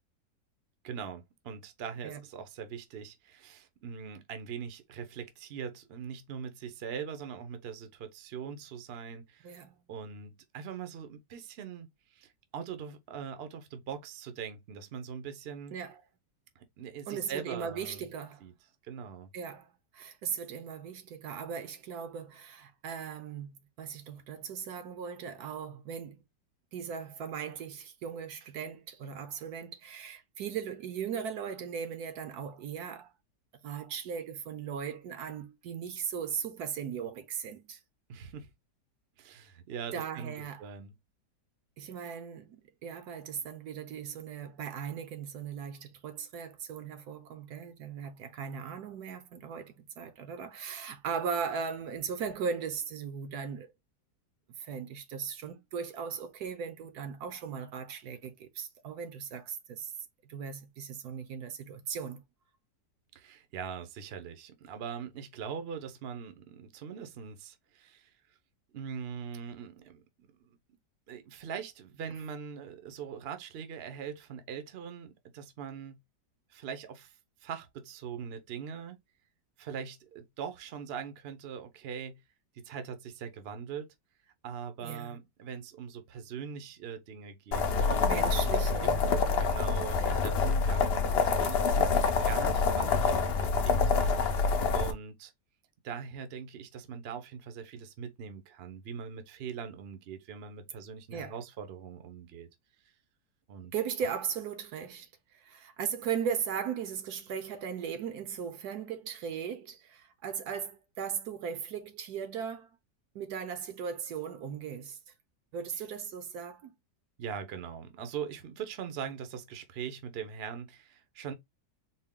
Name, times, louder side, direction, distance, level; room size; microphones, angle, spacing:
voice 1, 0.8-9.6 9.9-15.7 16.6-18.1 18.4-18.5 18.8-19.3 38.1-38.5 39.2-40.9 63.1-68.1 68.7-70.0 70.4-70.6 71.1-76.0 76.5-77.1 77.4-79.0 79.6-82.2 82.5-83.9 84.4-94.5 94.7-95.3 95.8-102.5 103.5-103.7 117.2-121.3, right 7 dB, 55° right, 0.7 m, -42 dB
voice 2, 9.4-9.8 15.7-16.0 17.1-18.4 19.3-26.2 26.7-33.1 33.6-37.8 39.9-40.6 41.8-53.7 54.6-59.9 60.2-62.2 84.8-85.2 88.1-89.1 90.0-90.2 101.1-101.3 103.7-112.7 113.1-115.0 115.5-116.7, right 7 dB, 70° right, 1.1 m, -38 dB
sound 1, 87.5-94.9, left 5 dB, 65° left, 0.6 m, -26 dB
4.3 x 2.0 x 3.6 m
omnidirectional pair, 1.8 m